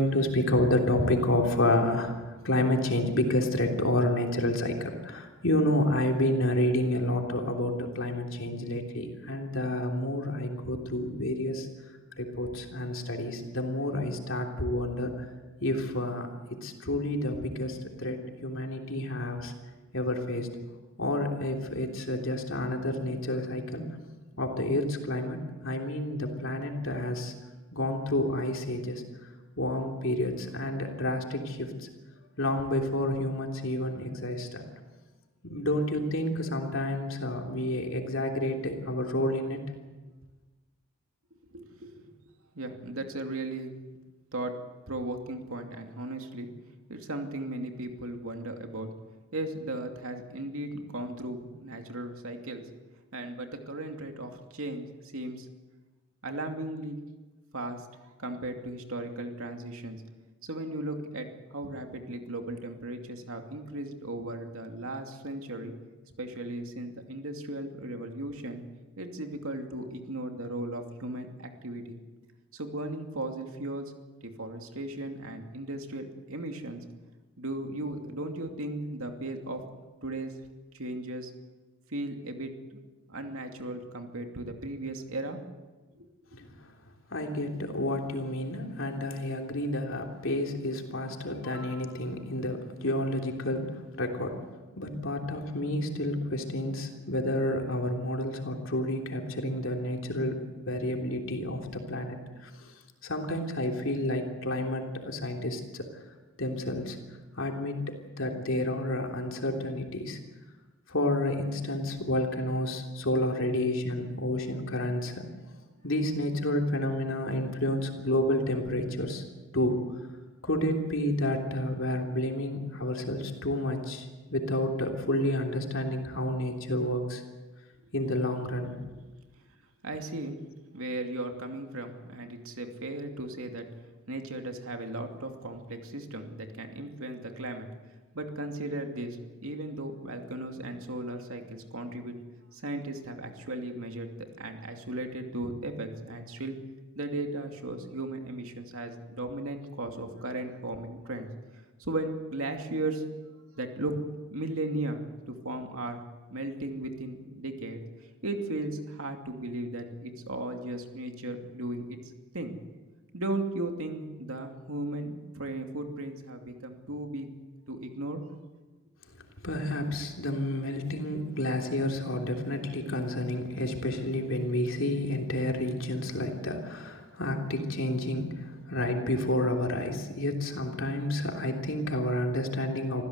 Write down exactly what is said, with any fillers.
To speak about the topic of uh, climate change, biggest threat or natural cycle. You know, I've been uh, reading a lot about uh, climate change lately, and the more I go through various reports and studies, the more I start to wonder if uh, it's truly the biggest threat humanity has ever faced, or if it's uh, just another natural cycle of the Earth's climate. I mean, the planet has gone through ice ages, warm periods, and drastic shifts long before humans even existed. Don't you think sometimes uh, we exaggerate our role in it? Yeah, that's a really thought provoking point, and honestly, it's something many people wonder about. Yes, the earth has indeed gone through natural cycles, and but the current rate of change seems alarmingly fast compared to historical transitions. So, when you look at how rapidly global temperatures have increased over the last century, especially since the Industrial Revolution, it's difficult to ignore the role of human activity. So, burning fossil fuels, deforestation, and industrial emissions, do you don't you think the pace of today's changes feel a bit unnatural compared to the previous era? I get what you mean, and I agree the pace is faster than anything in the geological record. But part of me still questions whether our models are truly capturing the natural variability of the planet. Sometimes I feel like climate scientists themselves admit that there are uncertainties. For instance, volcanoes, solar radiation, ocean currents. These natural phenomena influence global temperatures too. Could it be that uh, we're blaming ourselves too much without uh, fully understanding how nature works in the long run? I see where you're coming from, and it's uh, fair to say that nature does have a lot of complex systems that can influence the climate. But consider this, even though volcanoes and solar cycles contribute, scientists have actually measured the- and isolated those effects, and still the data shows human emissions as dominant cause of current warming trends. So when glaciers that look millennia to form are melting within decades, it feels hard to believe that it's all just nature doing its thing. Don't you think the human fra- footprints have become too big to ignore? Perhaps the melting glaciers are definitely concerning, especially when we see entire regions like the Arctic changing right before our eyes. Yet sometimes I think our understanding of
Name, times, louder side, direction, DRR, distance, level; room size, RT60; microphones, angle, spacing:
voice 1, 0.0-11.7 12.2-15.1 15.6-16.3 16.6-19.5 19.9-20.5 21.0-23.8 24.4-27.3 27.7-29.0 29.6-31.9 32.4-34.6 35.4-39.6 86.3-86.5 87.1-93.7 94.0-94.4 94.8-102.2 103.0-105.9 106.4-107.0 107.4-110.2 110.9-115.3 115.8-119.2 119.5-119.8 120.4-127.2 127.9-128.7 169.4-183.0, left 1 dB, 65° left, 2 dB, 3.4 m, -30 dB
voice 2, 41.5-41.9 42.5-43.7 44.3-44.5 44.9-46.5 46.9-48.9 49.3-52.7 53.1-55.5 56.2-57.0 57.5-57.9 58.2-60.0 60.4-65.7 66.2-68.6 69.0-72.0 72.5-73.9 74.2-76.8 77.4-79.6 80.0-80.3 80.7-81.3 81.9-82.5 83.1-85.4 86.0-86.1 127.8-127.9 129.8-130.4 130.7-133.7 134.1-137.7 138.1-142.2 142.5-144.1 144.4-146.6 147.0-151.3 151.8-153.0 153.6-153.9 154.3-156.0 156.3-157.8 158.2-162.0 162.3-162.6 163.1-167.3 167.7-168.2, right 2 dB, 80° right, 4 dB, 2.6 m, -36 dB
26.0 x 16.0 x 8.1 m, 1.2 s
head